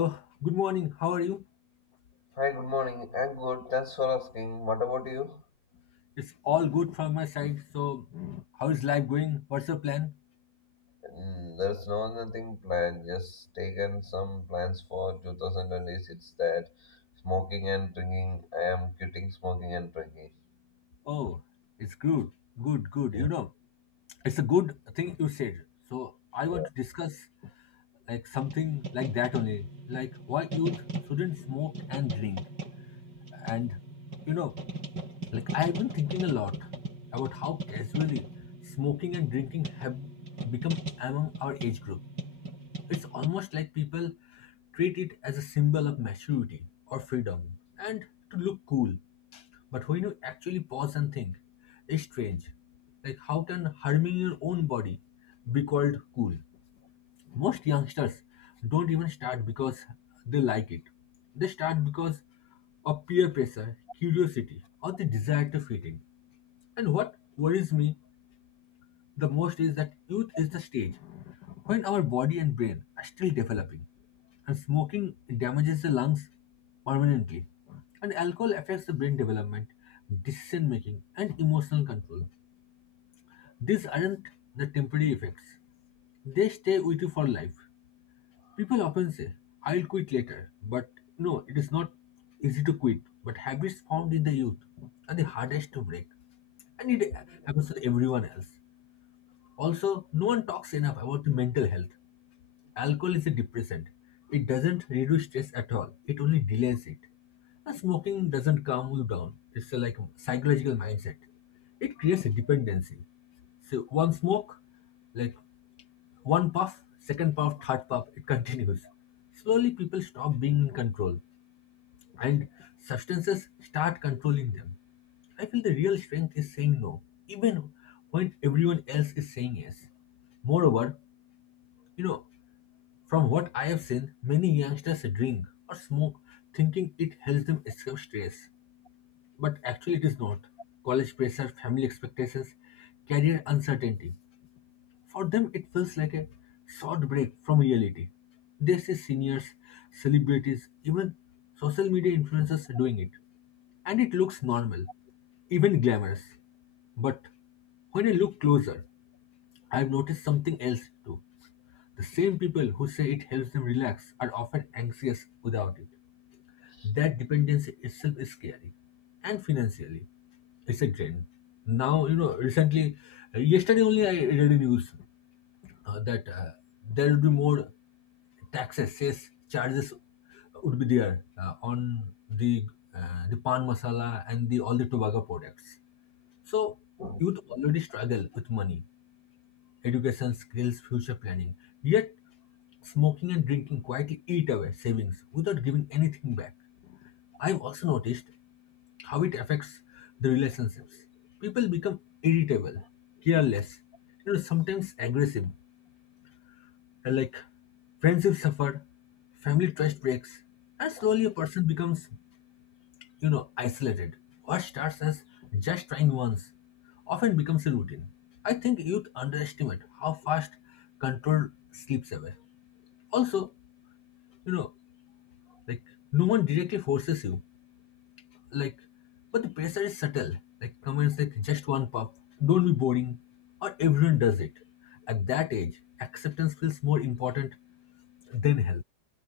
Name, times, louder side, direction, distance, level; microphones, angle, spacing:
voice 1, 0.0-1.4 6.2-10.1 21.1-21.4 21.8-22.3 22.6-23.5 24.2-25.6 25.9-27.3 28.1-30.8 31.1-32.4 33.3-33.8 34.3-34.5 35.3-36.7 37.1-38.3 38.6-40.1 40.4-42.0 42.9-47.5 47.8-49.0 49.3-49.5 49.7-51.4 51.6-52.5 53.0-55.0 55.5-56.4 57.3-59.9 60.3-60.8 61.3-62.2 62.8-66.0 66.8-67.1 67.4-68.0 69.2-71.4 71.6-73.8 74.5-76.3 76.9-82.3 83.3-85.6 86.2-87.7 88.6-89.3 89.6-90.9 91.2-91.9 92.4-96.0 96.8-98.5 99.6-101.9 102.8-103.9 104.3-107.0 107.7-111.2 111.8-113.0 113.6-114.6 115.1-115.4 116.2-118.9 119.3-121.2 122.2-124.7 125.4-127.0 127.3-129.9 130.4-131.0 132.0-132.2 133.1-138.5 139.4-140.4 140.8-144.2 145.1-146.3 146.7-148.1 148.6-151.1 151.6-153.1 153.8-154.9 155.5-156.4 157.0-157.2 157.9-158.9 159.7-161.5 162.0-165.9 166.6-168.6 169.2-170.1 170.7-171.3 171.7-175.0 175.6-176.6 176.9-177.7 178.5-180.0 180.3-185.8 186.5-186.7 187.2-188.8 189.8-192.1 192.8-196.5 197.0-197.1 197.4-198.4 199.0-201.0 201.4-202.8 203.2-203.8 204.3-205.5 206.6-206.7 207.0-207.5 208.0-208.8 209.4-210.4 210.8-212.1 213.2-214.2 214.4-216.5 217.1-218.1 218.4-222.4 223.1-223.5 224.5-224.7 225.7-227.4 228.5-228.9 229.3-232.1 232.4-233.2 233.6-234.5 234.8-237.6 238.2-238.8, left 11 dB, 80° left, 1.5 m, -29 dB
voice 2, 2.4-5.4 11.0-16.7 17.2-20.3 23.1-23.3 26.5-26.7 96.8-97.0 166.8-166.9 187.0-187.2, left 5 dB, 55° left, 4.4 m, -32 dB
sound 1, 28.3-43.3, right 2 dB, 85° right, 8.9 m, -39 dB
omnidirectional pair, 1.8 m